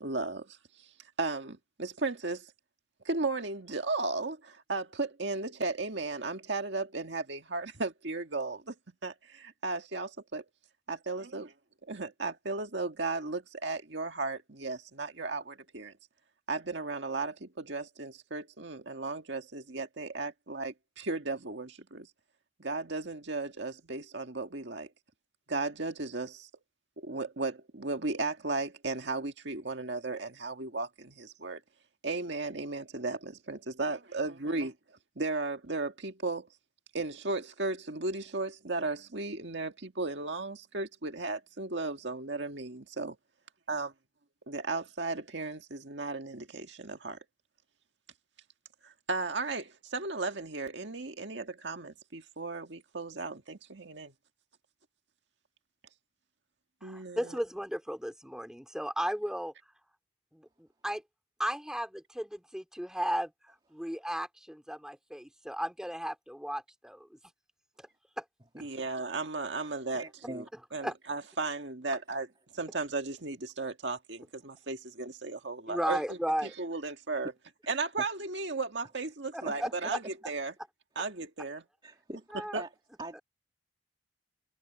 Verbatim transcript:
love. Um, Miss Princess, good morning, doll. Uh, put in the chat, amen. I'm tatted up and have a heart of pure gold. uh, she also put, I feel as though I feel as though God looks at your heart, yes, not your outward appearance. I've been around a lot of people dressed in skirts mm, and long dresses, yet they act like pure devil worshippers. God doesn't judge us based on what we like. God judges us what, what what we act like and how we treat one another and how we walk in His Word. Amen. Amen to that, Miss Princess. I agree. There are there are people in short skirts and booty shorts that are sweet, and there are people in long skirts with hats and gloves on that are mean. So, um, the outside appearance is not an indication of heart. Uh, all right, seven eleven here. Any any other comments before we close out? And thanks for hanging in. This No. was wonderful this morning. So I will, I, I have a tendency to have reactions on my face. So I'm going to have to watch those. Yeah, I'm a I'm a that too, and I find that I sometimes I just need to start talking because my face is going to say a whole lot, or Right, some right. people will infer, and I probably mean what my face looks like, but I'll get there. I'll get there. I, I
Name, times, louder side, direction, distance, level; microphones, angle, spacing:
voice 1, 0.0-0.9 1.2-2.5 3.1-8.8 9.0-10.4 10.9-11.5 11.9-15.9 16.5-22.1 22.6-24.9 25.5-26.5 27.0-31.6 32.0-34.7 35.2-36.5 36.9-43.2 43.7-43.9 44.5-47.2 48.8-54.1 56.8-57.4 68.6-70.4 70.7-72.3 72.5-76.0 76.6-77.3 77.7-80.5 81.0-81.6 82.5-82.6, right 3 dB, 70° right, 1.8 m, -35 dB
voice 2, 56.8-59.5 60.3-61.0 61.4-67.2 67.8-67.9 68.2-68.3 70.8-70.9 75.7-76.5 79.3-79.7 82.3-82.6, equal, 5° right, 3.9 m, -35 dB
voice 3, 68.5-68.9 69.6-70.5 71.9-72.0 77.6-78.1 79.4-79.9 81.8-82.7 83.0-83.2, right 1 dB, 25° right, 2.2 m, -43 dB
head